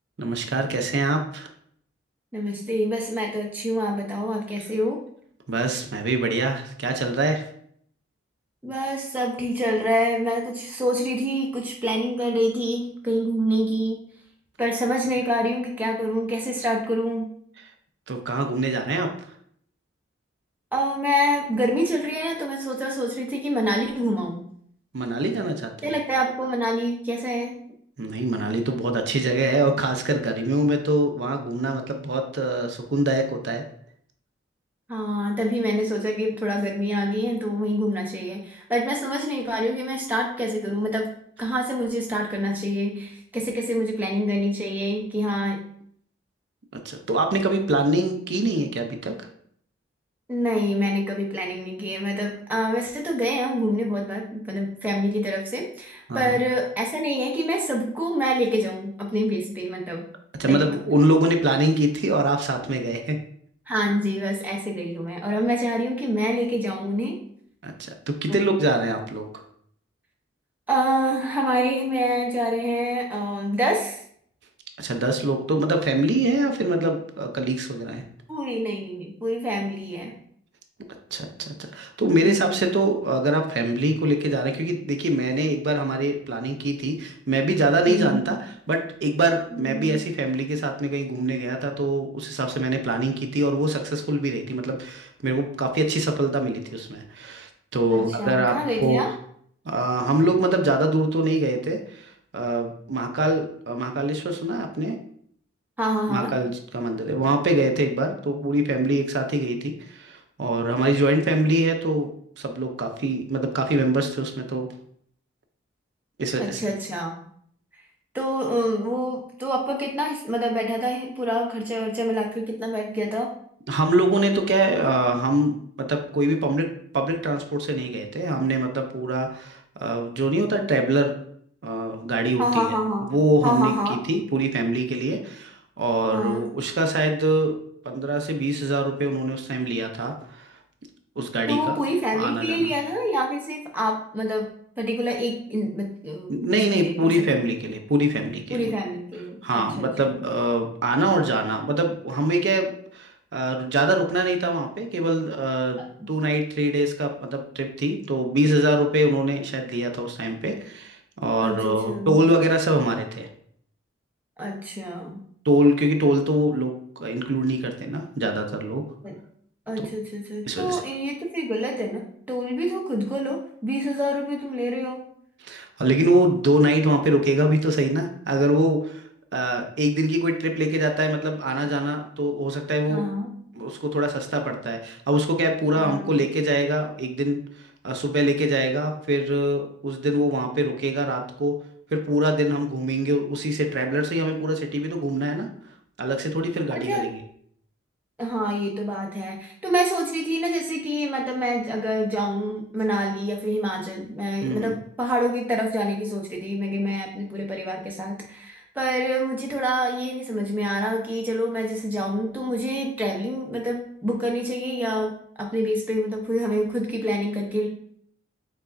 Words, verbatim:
नमस्कार, कैसे हैं आप? नमस्ते। बस मैं तो अच्छी हूँ, आप बताओ आप कैसे हो? बस मैं भी बढ़िया। क्या चल रहा है? बस सब ठीक चल रहा है। मैं कुछ सोच रही थी, कुछ प्लानिंग कर रही थी कहीं घूमने की, पर समझ नहीं पा रही हूँ कि क्या करूँ, कैसे स्टार्ट करूँ। तो कहाँ घूमने जा रहे हैं आप? अ, मैं गर्मी चल रही है ना, तो मैं सोचा सोच रही थी कि मनाली घूमाऊँ। मनाली जाना चाहते क्या हैं? लगता है आपको, मनाली कैसा है? नहीं, मनाली तो बहुत अच्छी जगह है और खासकर गर्मियों में तो वहाँ घूमना मतलब बहुत अ, सुकूनदायक होता है। हाँ, तभी मैंने सोचा कि थोड़ा गर्मी आ गई है तो वहीं घूमना चाहिए। बट मैं समझ नहीं पा रही हूँ कि मैं स्टार्ट कैसे करूँ, मतलब कहाँ से मुझे स्टार्ट करना चाहिए, कैसे कैसे मुझे प्लानिंग करनी चाहिए कि हाँ। अच्छा, तो आपने कभी प्लानिंग की नहीं है क्या अभी तक? नहीं, मैंने कभी प्लानिंग नहीं की है। मतलब अ, वैसे तो गए हैं हम घूमने बहुत बार, मतलब फैमिली की तरफ से। हाँ पर हाँ। ऐसा नहीं है कि मैं सबको मैं लेके जाऊं अपने बेस पे, मतलब अच्छा, मतलब लाइक। उन लोगों ने प्लानिंग की थी और आप साथ में गए हैं। हाँ जी, बस ऐसे गई हूँ मैं, और अब मैं चाह रही हूँ कि मैं लेके जाऊं उन्हें। अच्छा, तो कितने लोग जा रहे हैं आप लोग? अ, हमारे में जा रहे हैं दस। अच्छा, दस लोग तो मतलब फैमिली है या फिर मतलब कलीग्स वगैरह हैं? पूरी नहीं नहीं नहीं, पूरी फैमिली है। अच्छा अच्छा अच्छा। तो मेरे हिसाब से तो अगर आप फैमिली को लेके जा रहे हैं, क्योंकि देखिए मैंने एक बार हमारे प्लानिंग की थी। मैं भी ज़्यादा नहीं हम्म। जानता, बट एक बार मैं भी हम्म। ऐसी फैमिली के साथ में कहीं घूमने गया था, तो उस हिसाब से मैंने प्लानिंग की थी और वो सक्सेसफुल भी रही थी। मतलब मेरे को काफ़ी अच्छी सफलता मिली थी उसमें। तो अच्छा, अगर कहाँ गए थे आपको आप? आ, हम लोग मतलब ज़्यादा दूर तो नहीं गए थे। आ, महाकाल महाकालेश्वर सुना है आपने? हाँ हाँ हाँ। महाकाल जी का मंदिर है, वहाँ पे गए थे एक बार, तो पूरी फैमिली एक साथ ही गई थी। और हमारी जॉइंट फैमिली है तो सब लोग काफ़ी मतलब काफ़ी मेंबर्स थे उसमें, तो इस वजह अच्छा से। अच्छा। तो अ, वो तो आपका कितना हिस- मतलब बैठा था, पूरा खर्चा वर्चा मिलाकर कितना बैठ गया था? हम लोगों ने तो क्या है, अ, हम मतलब कोई भी पब्लिक पब्लिक ट्रांसपोर्ट से नहीं गए थे हमने, मतलब पूरा अ, जो नहीं होता ट्रैवलर गाड़ी हाँ होती हाँ है, हाँ हाँ वो हाँ हाँ हमने की हाँ थी पूरी फैमिली के लिए। और हाँ। उसका शायद पंद्रह से बीस हजार रुपये उन्होंने उस टाइम लिया था, उस तो गाड़ी वो का पूरी फैमिली आना के लिए जाना। लिया था या फिर सिर्फ आप, मतलब पर्टिकुलर एक इन- मत- नहीं उसके नहीं, लिए पूरी पर्सन के फैमिली लिए? के लिए, पूरी फैमिली के पूरी लिए। फैमिली के लिए, हाँ अच्छा अच्छा। मतलब अ, आना और जाना, मतलब हमें क्या है, अ, ज्यादा रुकना नहीं था वहाँ पे, केवल टू नाइट थ्री डेज का मतलब ट्रिप थी, तो बीस हजार रुपये उन्होंने शायद लिया था उस टाइम पे। और अच्छा अच्छा टोल वगैरह सब हमारे थे। अच्छा टोल, क्योंकि टोल तो वो लोग इंक्लूड नहीं करते ना ज्यादातर लोग, तो अच्छा अच्छा अच्छा। इस वजह तो से। ये तो फिर गलत है ना, टोल भी तो खुद को लो। बीस हजार रुपये तुम ले रहे हो। और लेकिन वो दो नाइट वहाँ पे रुकेगा भी तो सही ना। अगर वो अ, एक दिन की कोई ट्रिप लेके जाता है मतलब आना जाना, तो हो सकता है वो हाँ उसको थोड़ा सस्ता पड़ता है। अब उसको क्या है, पूरा हमको हाँ लेके जाएगा एक दिन, अ, सुबह लेके जाएगा, फिर अ, उस दिन वो वहाँ पे रुकेगा रात को, फिर पूरा दिन हम घूमेंगे उसी से, ट्रैवलर से ही हमें पूरा सिटी भी तो घूमना है ना, अलग से थोड़ी फिर गाड़ी अच्छा। करेंगे। हाँ, ये तो बात है। तो मैं सोच रही थी ना, जैसे कि मतलब मैं अगर जाऊं मनाली या फिर हिमाचल, मैं हम्म। मतलब पहाड़ों की तरफ जाने की सोच रही थी मैं, कि मैं अपने पूरे परिवार के साथ। पर मुझे थोड़ा ये नहीं समझ में आ रहा कि चलो मैं जैसे जाऊं तो मुझे ट्रैवलिंग मतलब बुक करनी चाहिए या अपने बेस पे, मतलब खुद हमें खुद की प्लानिंग करके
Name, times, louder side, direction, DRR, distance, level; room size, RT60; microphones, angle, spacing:
voice 1, 0.2-1.5 5.5-7.4 18.1-19.1 24.9-25.9 28.0-33.6 46.8-49.1 56.1-56.4 60.4-63.2 67.6-69.4 74.8-78.0 81.1-88.4 88.7-99.1 99.7-105.0 106.1-112.1 112.4-114.7 116.2-116.6 123.7-126.7 126.9-131.1 131.6-132.7 133.1-137.6 137.8-140.6 141.2-141.8 142.1-142.7 146.3-148.7 149.4-155.8 156.1-163.3 165.4-168.8 169.8-169.9 170.5-170.8 175.4-179.0 179.3-183.0 183.6-187.4 187.8-191.6 191.9-195.5 196.0-197.2 204.4-204.8, right 1 dB, 60° right, 5 dB, 0.5 m, -24 dB
voice 2, 2.3-5.0 8.6-14.0 14.6-17.3 20.7-24.5 25.8-27.6 34.9-45.7 50.3-60.1 60.4-60.6 63.7-67.2 68.3-68.5 70.7-74.0 78.3-80.1 82.2-82.7 87.9-88.4 89.5-90.0 97.9-99.1 105.8-106.3 116.4-117.2 118.1-123.3 132.4-133.2 133.4-134.0 136.1-136.5 141.5-147.1 148.5-149.9 161.4-162.2 164.4-165.2 169.0-169.1 169.7-175.1 182.9-183.4 185.8-186.2 196.7-197.1 198.2-217.7, equal, 10° right, -1 dB, 0.6 m, -26 dB
4.6 x 4.0 x 2.5 m, 0.63 s
head